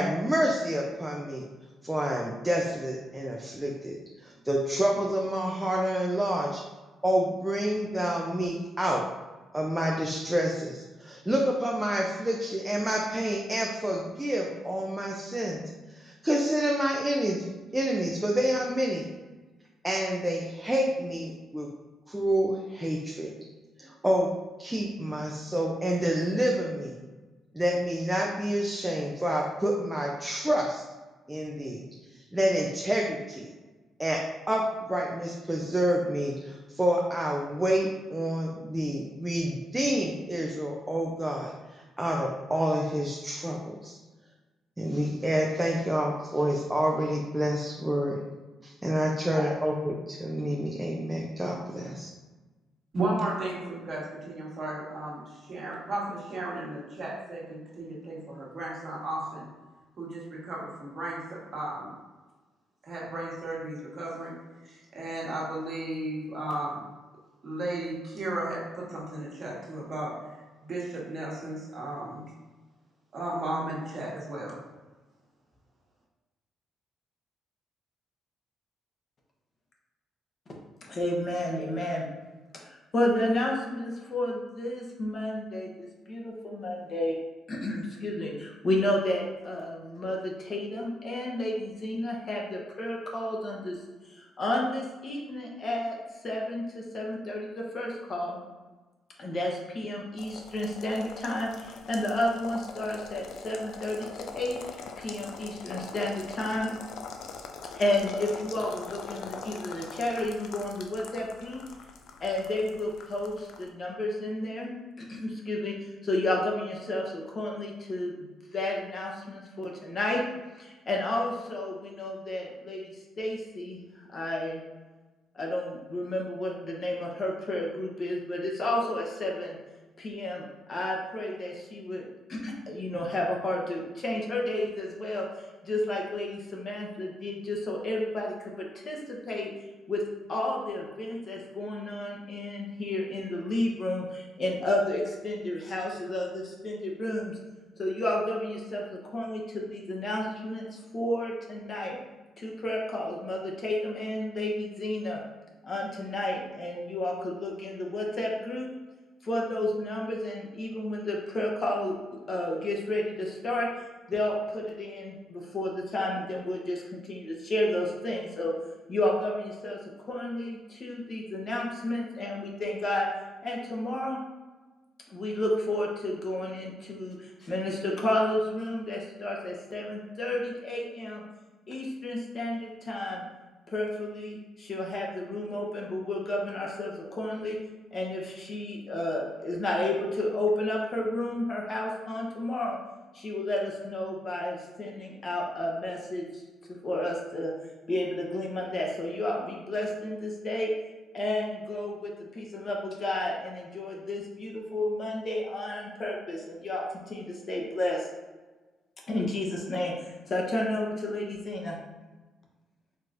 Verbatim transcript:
Have mercy upon me, for I am desolate and afflicted. The troubles of my heart are enlarged. O bring thou me out of my distresses. Look upon my affliction and my pain, and forgive all my sins. Consider my enemies, enemies, for they are many, and they hate me with cruel hatred. Oh, keep my soul and deliver me. Let me not be ashamed, for I put my trust in thee. Let integrity and uprightness preserve me, for I wait on thee. Redeem Israel, O God, out of all of his troubles. And we add, thank God for his already blessed word. And I turn it over to Mimi. Amen. God bless. One more thing before you guys continue. I'm sorry. Um, Sharon, Prophetess Sharon in the chat said, can continue to pray for her grandson Austin, who just recovered from brain sur- um had brain surgery. He's recovering, and I believe um, Lady Kira had put something in the chat too about Bishop Nelson's um uh, mom in the chat as well. Amen. Amen. Well, the announcements for this Monday, this beautiful Monday, excuse me, we know that uh, Mother Tatum and Lady Zena have the prayer calls on this on this evening at seven to seven thirty, the first call, and that's P M Eastern Standard Time, and the other one starts at seven thirty to eight P M Eastern Standard Time. And if you all would look in either the chat or even go on the WhatsApp group, and they will post the numbers in there. Excuse me. So y'all govern yourselves accordingly to that announcement for tonight. And also, we know that Lady Stacy, I I don't remember what the name of her prayer group is, but it's also at seven p.m. I pray that she would, you know, have a heart to change her days as well, just like Lady Samantha did, just so everybody could participate with all the events that's going on in here in the lead room and other extended houses, other extended rooms. So you all govern yourselves accordingly to these announcements for tonight. Two prayer calls, Mother Tatum and Lady Zena on tonight. And you all could look in the WhatsApp group for those numbers. And even when the prayer call uh, gets ready to start, they'll put it in before the time, and then we'll just continue to share those things. So you all govern yourselves accordingly to these announcements, and we thank God. And tomorrow, we look forward to going into Minister Carla's room that starts at seven thirty a.m. Eastern Standard Time. Perfectly, she'll have the room open, but we'll govern ourselves accordingly. And if she uh, is not able to open up her room, her house on tomorrow, she will let us know by sending out a message to, for us to be able to glean on that. So you all be blessed in this day, and go with the peace and love of God, and enjoy this beautiful Monday on purpose. And y'all continue to stay blessed in Jesus' name. So I turn it over to Lady Zena.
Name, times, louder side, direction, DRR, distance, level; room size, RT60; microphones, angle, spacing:
voice 1, 0.0-1.4 1.8-6.6 7.0-9.1 9.5-17.5 17.7-19.1 19.8-21.7 22.1-23.3 23.8-24.3 24.6-27.0 27.5-30.8 31.3-31.8 32.3-33.5 34.0-41.5 42.0-43.9 44.8-48.2 48.6-52.1, equal, 10° right, -1 dB, 0.5 m, -28 dB
voice 2, 52.9-59.5 60.0-61.9 62.8-64.4 64.6-66.8 67.4-72.2 73.1-74.6, right 1 dB, 50° right, -4 dB, 1.5 m, -34 dB
voice 3, 80.8-82.0 82.6-87.2 87.5-93.8 94.1-96.0 96.2-98.4 99.2-104.6 105.0-106.7 107.7-111.6 112.2-114.7 115.0-115.7 116.0-120.2 120.6-123.8 124.1-124.6 125.3-129.6 130.0-130.4 130.7-132.0 132.3-139.5 139.9-140.0 140.3-147.3 147.8-152.0 152.4-155.2 155.6-158.7 159.2-162.0 162.3-163.7 164.1-168.5 168.9-169.8 170.1-173.1 173.4-174.2 175.1-181.2 181.7-183.2 183.7-187.6 187.9-192.8 193.1-196.4 196.7-197.5 197.9-200.7 201.1-208.1 209.1-209.9 210.3-211.8, left 1 dB, 45° left, -1 dB, 1.0 m, -31 dB
sound 1, 100.2-113.7, left 5 dB, 80° left, 0.4 m, -43 dB
4.6 x 3.0 x 2.6 m, 1.2 s
cardioid pair, 90°, 0 cm